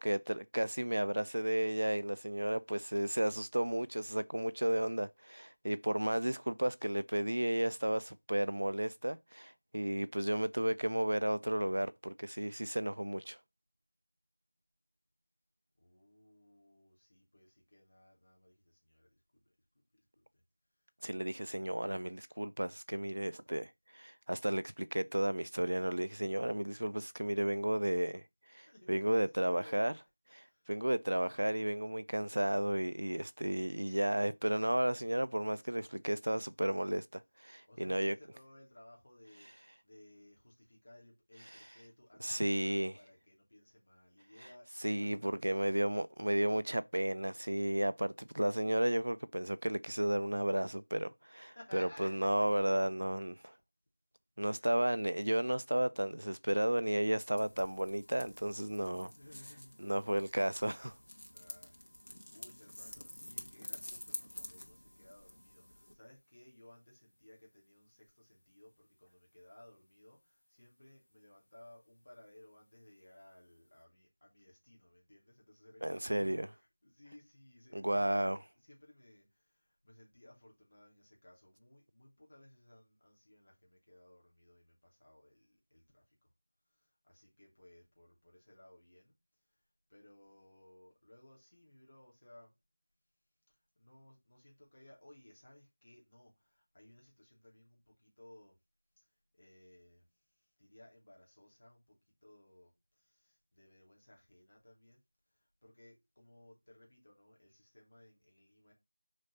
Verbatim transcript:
que tr- casi me abracé de ella y la señora pues se se asustó mucho, se sacó mucho de onda. Y por más disculpas que le pedí, ella estaba súper molesta y pues yo me tuve que mover a otro lugar porque sí, sí se enojó mucho. Uh, sí, pues sí que nada, nada más diciendo señora, disculpe, disculpe, disculpe. Sí le dije, señora, mil disculpas, es que mire, este, hasta le expliqué toda mi historia, no le dije, señora, mil disculpas, es que mire, vengo de, vengo de Sí, trabajar, vengo de trabajar y vengo muy cansado y, y este, y, y ya, eh, pero no, la señora, por más que le expliqué, estaba súper molesta. o Y sea, no, yo, hiciste todo el trabajo de, de justificar el, el porqué de tu accionar sí, para que no piense mal. Y ella sí, solamente porque pensó me dio, eso. mu- me dio mucha pena, sí, aparte, pues la señora yo creo que pensó que le quise dar un abrazo, pero, pero pues no, ¿verdad? No. No estaba, ni- yo no estaba tan desesperado ni ella estaba tan bonita, entonces no, no fue el caso. Ah, uy, hermano, sí, qué gracioso, ¿no? Cuando uno se queda dormido. ¿Sabes qué? Yo antes sentía que tenía un sexto sentido porque cuando me quedaba dormido siempre me levantaba un paradero antes de llegar al, a mi, a mi destino, ¿me entiendes? Entonces era En como que, uy, serio. sí, sí, se- siempre, Wow. siempre me, me sentí afortunado en ese caso. Muy, muy pocas veces han, han sido en las que me he quedado dormido y me he pasado el, el tráfico. Así que pues por, por ese lado bien. Pero luego sí, mi bro, o sea, no, no siento que haya... Oye, ¿sabes qué? No, hay una situación también un poquito, eh, diría, embarazosa, un poquito de vergüenza ajena también. Porque, como te repito, ¿no? El sistema en, en Lima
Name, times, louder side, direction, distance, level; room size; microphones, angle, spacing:
voice 1, 0.0-13.4 21.0-28.2 28.5-29.9 30.3-38.2 41.5-41.7 42.2-43.0 44.8-53.5 54.4-59.1 59.8-60.9 75.8-76.5 77.7-78.4, right 1 dB, 60° right, 0.6 m, -33 dB
voice 2, 15.8-19.1 20.1-20.3 21.4-21.6 28.6-29.8 30.4-30.6 37.7-45.8 51.5-52.3 54.5-54.8 59.2-59.8 61.3-78.4 78.6-86.0 86.8-89.1 89.9-92.5 93.8-98.6 99.0-99.1 99.3-100.0 100.6-105.0 105.6-108.7, left 1 dB, 30° left, 3.1 m, -59 dB
sound 1, 57.4-66.0, left 1 dB, 60° left, 2.3 m, -49 dB
6.5 x 5.0 x 4.1 m
figure-of-eight pair, 180°, 0 cm